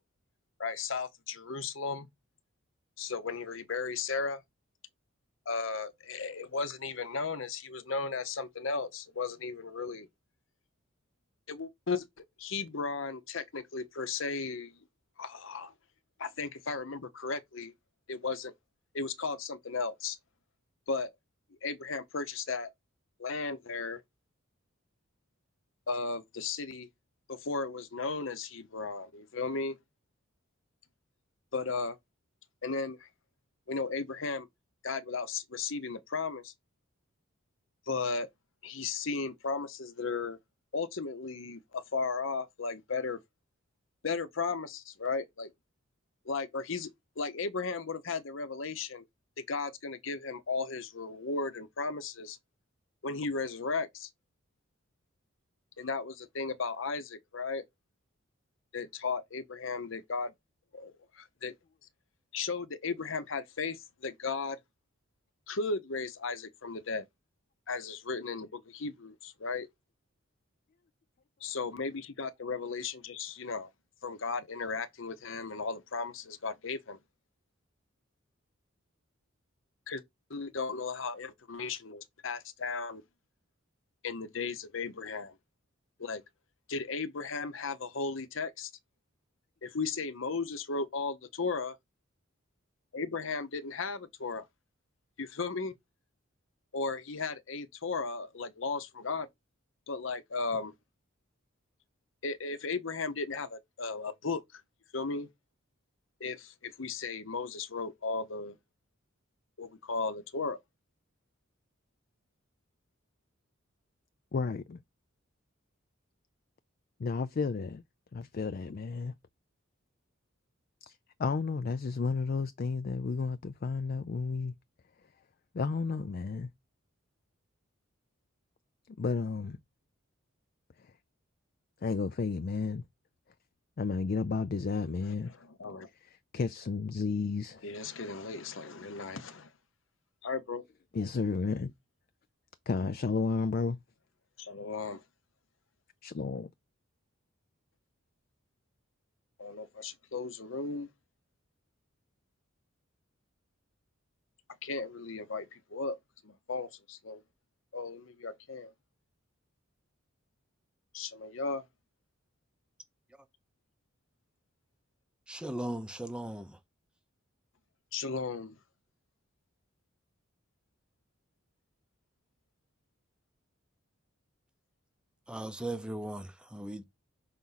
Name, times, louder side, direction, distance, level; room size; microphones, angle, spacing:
voice 1, 0.6-2.1 3.0-4.4 5.5-10.1 11.5-12.1 12.4-14.8 15.2-15.7 16.2-17.7 18.1-18.5 18.9-20.2 20.9-21.1 21.6-22.7 23.2-24.0 25.9-26.9 27.3-29.8 31.5-32.0 32.6-33.1 33.7-34.5 34.8-36.5 37.9-38.3 38.6-40.4 40.7-43.2 44.0-45.5 46.2-46.9 47.2-49.0 49.4-52.4 53.0-54.1 55.8-57.6 58.7-60.3 60.7-61.5 62.3-64.6 65.5-67.0 67.7-69.7 71.4-73.7 74.0-77.0 79.9-80.0 80.3-83.0 84.0-85.3 86.0-86.2 86.7-88.7 89.6-91.8 92.9-94.5 95.2-95.7 96.7-99.3 99.9-100.7 102.2-104.6 104.9-105.3 106.2-108.6 109.6-110.6 135.0-135.9 137.5-139.5 140.2-140.6 144.5-145.0 149.4-150.9 154.6-156.0 156.2-157.2 157.7-158.7 160.9-161.6 167.9-168.6, left 4 dB, 65° left, 0.8 m, -35 dB
voice 2, 114.3-114.8 117.0-117.8 118.1-119.1 120.9-124.5 125.5-126.5 128.9-129.6 131.8-132.8 133.8-135.3 136.0-137.8 140.9-141.7 142.7-143.8 146.0-146.5, left 4 dB, 45° left, 0.4 m, -32 dB
voice 3, 165.3-166.6 175.3-176.8, right 1 dB, 5° right, 0.6 m, -38 dB
5.9 x 4.1 x 3.8 m
head